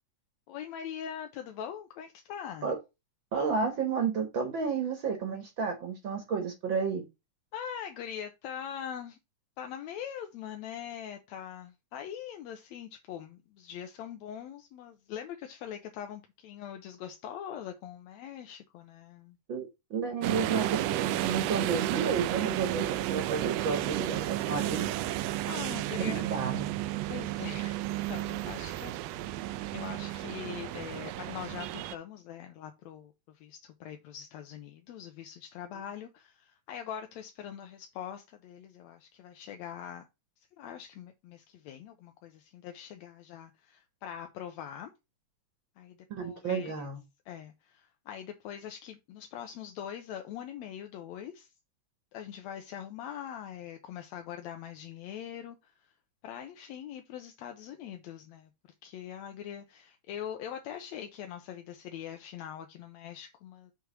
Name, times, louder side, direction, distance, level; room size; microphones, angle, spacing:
voice 1, 0.5-2.7 7.5-9.2 9.6-19.4 25.5-26.2 27.1-29.4 29.7-40.1 40.6-44.9 45.8-46.8 47.3-51.5 52.1-55.9 56.2-58.5 58.8-63.7, left 9 dB, 75° left, 1.9 m, -42 dB
voice 2, 3.3-7.0 19.5-25.0 26.0-26.7 46.1-47.0, right 5 dB, 55° right, 1.5 m, -32 dB
sound 1, 20.2-32.0, right 14 dB, 85° right, 1.4 m, -32 dB
6.3 x 3.5 x 6.0 m
omnidirectional pair, 3.4 m